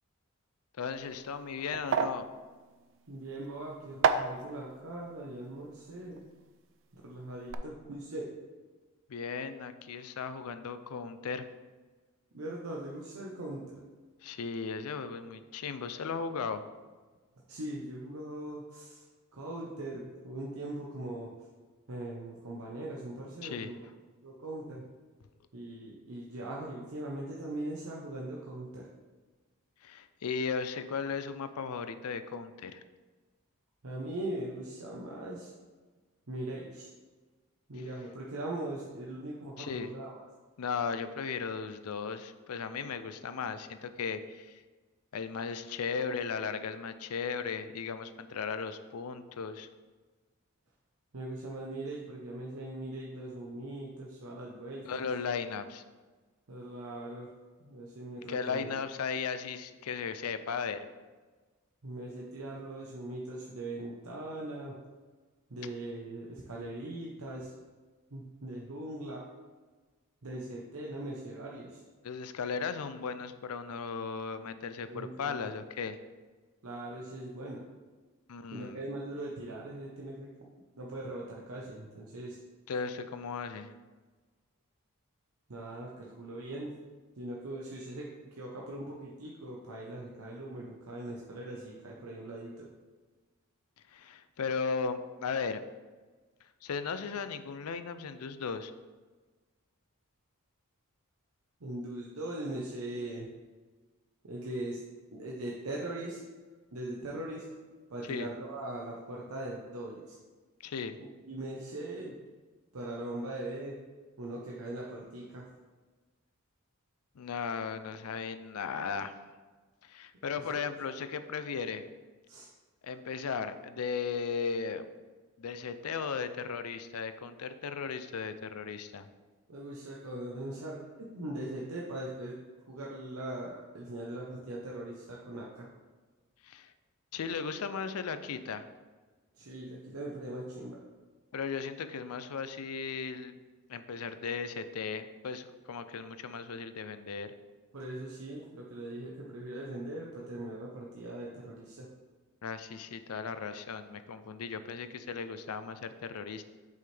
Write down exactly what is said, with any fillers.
Entonces, ¿Tommy bien o no? Bien, va, aquí relajado en la casa, ya no sé, relajadito. ¿Y usted? Bien, aquí está jugando Counter. ¿Verdad? ¿Le gusta el Counter? Sí, ese juego es muy chimbo. ¿Usted lo ha jugado? Sí, yo he jugado Counter, hubo un tiempo como eh, compañeros, un parcero que Sí. jugó Counter. Y, y ya, y últimamente también está jugando Counter. ¿Y yo sé cuál es su mapa favorito de Counter? A mí me gusta más Mirage. Mira, porque éramos el único mapa que Sí. jugábamos. No, yo prefiero los dos. Pues a mí me gusta más. Siento que es más chévere, la larga es más chévere, digamos, para entrar a los puntos. Me gusta más Mirage porque yo me sé en Mirage los humitos, todas las Todos los vueltas. lineups. Claro, yo soy muy ¿Qué rotanero. lineups hay así que se sepa ver? Me sé tirar los humitos de ventana, de escaleritas, de jungla, de C T, no me sé varios. Las escaleras son buenos para uno meterse por palas, ¿o Uf, qué? claro, sí es bueno. Sino que es más Mm, duro de tirar, ese tiene que, no puede rebotar casi. Entonces, entonces, ¿usted cómo hace? nada, calculo bien. Sino que si usted se equivoca por un poquitico, paila, se cae el humo y no cae en la escalera, sí cae por ahí un ladito. Pero, a ver, ¿usted no se sabe ningún lineup en dos dos? En Dus dos me sé. El que es el de Terrorist, desde Terrorist, para tirarlo Sí, a la puerta de dobles. sí. Y me sé para la bomba de B, uno que cae en la puertica. No, no sabe nada. Pero, por ejemplo, ¿usted qué prefiere? ¿Empezar de, de C T o de terrorista? ¿De counter terrorista o de terrorista? Me gusta comenzar de C T para después jugar la, el final de la partida terrorista con A K. Sí, le gusta más se la quita. Sí, aquí también parece más chimba. Pero yo siento que es más fácil empezar de S T, pues como que es mucho más fácil defender. Por eso sí, lo que le dije que prefiero defender para terminar la partida de terrorista. Ah, sí, sí, toda la razón, me confundí. Yo pensé que a usted le gustaba más ser terrorista.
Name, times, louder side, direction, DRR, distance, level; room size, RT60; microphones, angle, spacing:
voice 1, 0.8-2.3 9.1-11.4 14.2-16.6 23.4-23.7 29.8-32.8 39.6-39.9 40.6-44.6 45.1-49.7 54.8-55.8 58.3-60.8 72.0-76.0 78.3-78.8 82.7-83.7 93.9-95.6 96.6-98.7 108.0-108.3 110.6-111.0 117.2-119.1 119.8-121.9 122.8-124.8 125.4-129.1 136.4-136.7 137.1-138.7 141.3-143.3 143.7-147.3 152.4-156.4, left 5 dB, 90° left, 11 dB, 0.5 m, -36 dB
sound 1, 0.8-7.0 7.3-7.5, right 6 dB, 60° right, 0.4 m, -33 dB
voice 2, 3.1-6.2 6.9-8.3 12.3-13.8 17.5-19.0 19.3-21.3 21.9-23.8 24.2-24.8 25.5-28.9 33.8-35.5 36.3-36.9 37.7-40.2 51.1-55.0 56.5-57.3 57.6-58.7 61.8-64.7 65.5-67.5 68.1-69.3 70.2-71.8 74.8-75.5 76.6-77.6 78.5-80.3 80.8-82.4 85.5-86.7 87.2-92.7 101.6-103.3 104.2-104.8 105.1-106.2 106.7-107.4 107.9-110.2 111.3-112.1 112.7-113.7 114.2-115.4 120.5-120.6 122.3-122.5 129.5-132.3 132.7-135.7 139.4-140.8 147.7-151.9, right 1 dB, 80° right, -3 dB, 0.9 m, -40 dB
7.6 x 5.6 x 3.4 m, 1.3 s
head